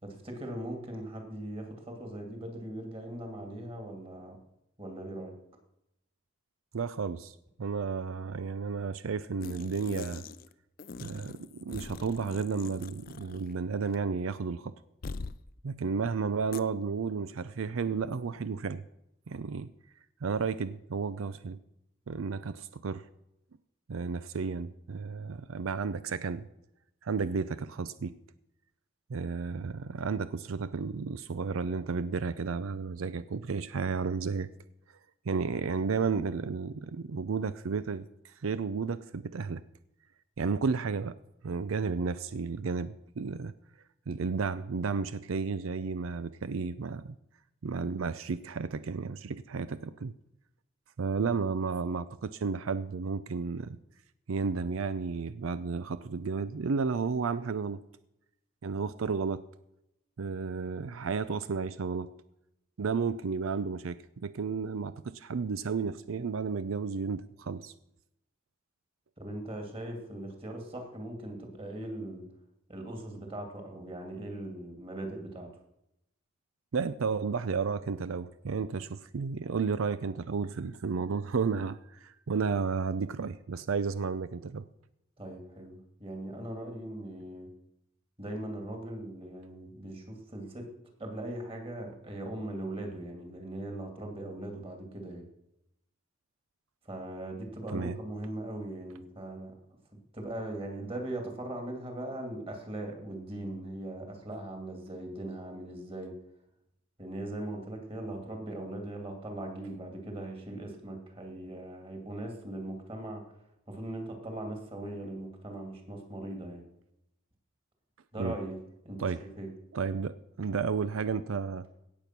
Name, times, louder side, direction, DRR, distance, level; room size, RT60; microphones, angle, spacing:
voice 1, 0.0-4.4 4.8-5.4 69.2-72.3 72.7-75.5 85.2-87.5 88.2-90.7 91.0-95.2 96.8-99.5 99.9-106.1 107.0-113.2 113.7-116.6 118.1-118.6 118.8-119.5, right 1 dB, 25° right, 3 dB, 2.5 m, -40 dB
voice 2, 6.7-10.2 11.0-14.7 15.6-18.8 19.3-19.7 20.2-21.6 22.1-23.1 23.9-26.5 27.0-28.1 29.1-34.5 35.3-39.6 40.4-41.1 41.4-43.5 44.1-47.2 47.6-50.1 51.0-53.8 54.3-57.8 58.6-59.4 60.2-62.1 62.8-67.7 76.7-84.7 97.7-98.0 118.2-118.3 119.0-119.2 119.7-121.7, right 5 dB, 85° right, 14 dB, 0.5 m, -32 dB
sound 1, 9.4-10.5 10.8-13.6 13.8-14.0 15.0-15.4 16.5-16.6, left 4 dB, 45° left, 0.5 m, -43 dB
17.5 x 7.0 x 5.9 m, 0.83 s
head